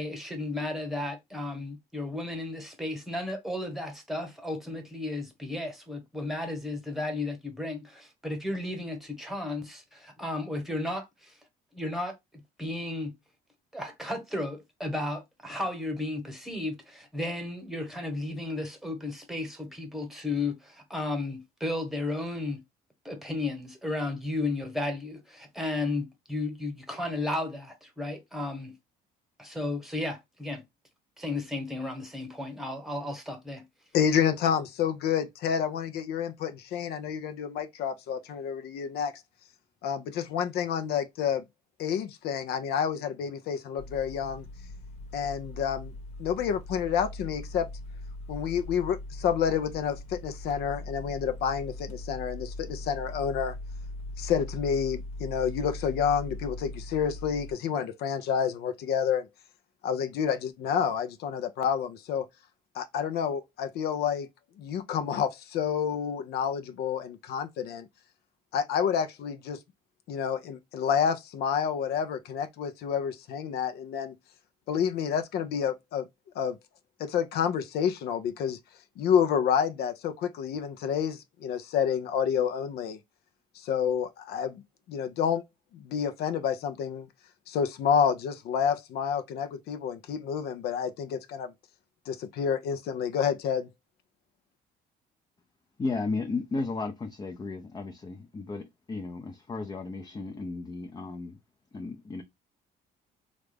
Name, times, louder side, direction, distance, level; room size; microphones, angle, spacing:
voice 1, 0.0-11.4 11.7-13.1 13.7-22.6 23.0-28.8 29.4-30.6 31.2-33.6, left 2 dB, ahead, 1.2 m, -34 dB
voice 2, 33.9-39.1 39.8-41.4 41.8-44.4 45.1-45.9 46.2-47.7 48.3-53.6 54.2-59.3 59.8-62.3 62.7-64.3 64.6-67.9 68.5-69.6 70.1-74.1 74.7-76.1 76.4-76.6 77.0-78.6 79.0-83.0 83.6-84.6 84.9-85.4 85.7-87.1 87.5-91.5 92.1-93.7, left 7 dB, 70° left, 0.6 m, -29 dB
sound 1, 43.8-57.5, left 1 dB, 40° left, 1.1 m, -40 dB
voice 3, 95.8-101.4 101.7-102.2, left 3 dB, 25° left, 0.6 m, -34 dB
3.1 x 2.4 x 3.4 m
cardioid pair, 110°, 17 cm